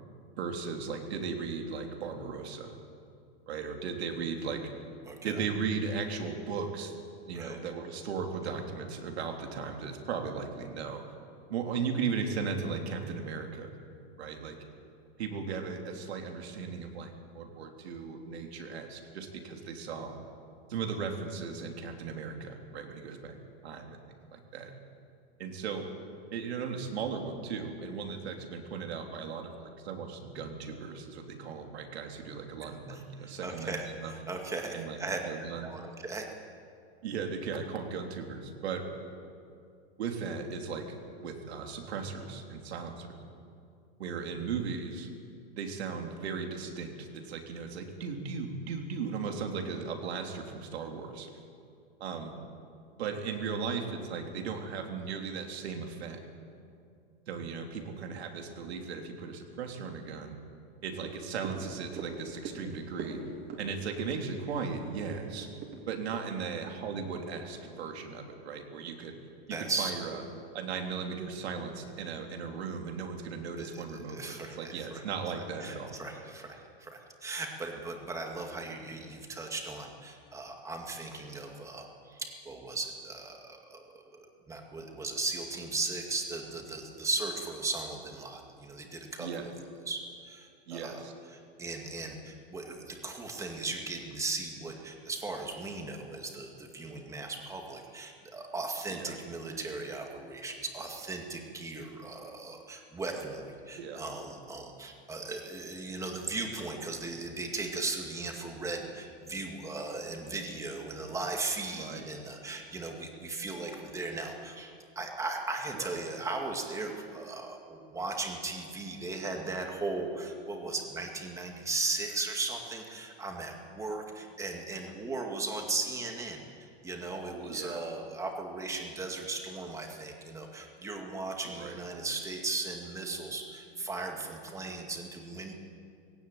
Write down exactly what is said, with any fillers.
versus like, did they read like Barbarossa, right? Or did they read like, okay. did they read actual books, you know, right. that were historical documents about the time? It's probably likely no. More, and you can even extend that to like Captain America, right? Like people get a, a slight understanding of like World War Two nature-esque just because they saw some of the references in Captain America, right? When he goes back in time and things like that. And so, it, you know, on a smaller book too, and one that's been pointed out by a lot of, like, because I watch some gun tubers, is what they call them, right? Guys who do like a lot of, like, you know, second okay. Uh, okay. And, like, okay. Yeah, they can't call them gun tubers. But with that, it's like with uh, suppressors and silencers, where in movies, they sound very distinct. It's like, you know, it's like do do do do. It almost sounds like a, a blaster from Star Wars. Um, but in real life, it's like they don't have nearly that same effect. So, you know, people kind of have this belief that if you put a suppressor on a gun, it's like it silences it to like this extreme degree, and it's like it makes it quiet, yes, but not in the Hollywood-esque version of it, right? Where you could you That's... could fire a, a nine millimeter silence in a in a room and no one's gonna notice one remote. It's like, yeah, it's not like that at all. Right, right, right. But but but I love how you, you you've touched on. Uh, I'm thinking of uh, what was it? Uh, not was it SEAL Team Six? The the the, the search for Osama bin Laden. You know, they did a couple yeah. of those. Yeah. Uh, and and what the cool thing is, you're getting to see what, as far as we know, as the the viewing mass public, uh, authentic yeah. military operations, authentic gear, uh, weaponry. Yeah. Um, um, uh, you know, the viewpoint, because they they take us through the infrared view uh, and video and the live feed, right. and uh, you know, we, we feel like we're there now. I I, I can tell you, I was there uh, watching T V. They had that whole, what was it, nineteen ninety-six or something? I'm at work, and and war was on C N N. You know, it was yeah. uh, Operation Desert Storm, I think. You know, you're watching the United States send missiles fired from planes into wind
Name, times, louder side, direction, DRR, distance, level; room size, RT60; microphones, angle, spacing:
voice 1, 0.4-2.7 3.5-4.6 5.2-6.9 7.3-11.0 11.5-13.7 14.2-14.6 15.2-20.1 20.7-23.4 23.6-24.7 25.4-25.9 26.3-34.1 34.7-35.7 37.0-38.8 40.0-40.9 41.2-43.2 44.0-45.1 45.6-51.3 52.0-52.3 53.0-56.2 57.3-60.4 60.8-63.2 63.6-65.5 65.9-69.2 69.5-70.2 70.5-76.0 89.2-89.5 90.7-91.1 98.9-99.2 103.7-104.0 111.8-112.1 115.7-116.0 127.4-127.8 131.6-131.8, right 5 dB, 85° right, 3 dB, 3.4 m, -37 dB
voice 2, 5.1-5.4 7.3-7.6 32.9-36.3 69.5-69.9 73.6-75.0 75.6-89.5 89.9-91.0 91.3-135.5, right 3 dB, 10° right, 2 dB, 2.2 m, -37 dB
sound 1, 60.9-67.4 67.8-67.9, right 4 dB, 35° right, 3.5 m, -44 dB
18.5 x 17.0 x 9.1 m, 2.4 s
supercardioid pair, 155°, 31 cm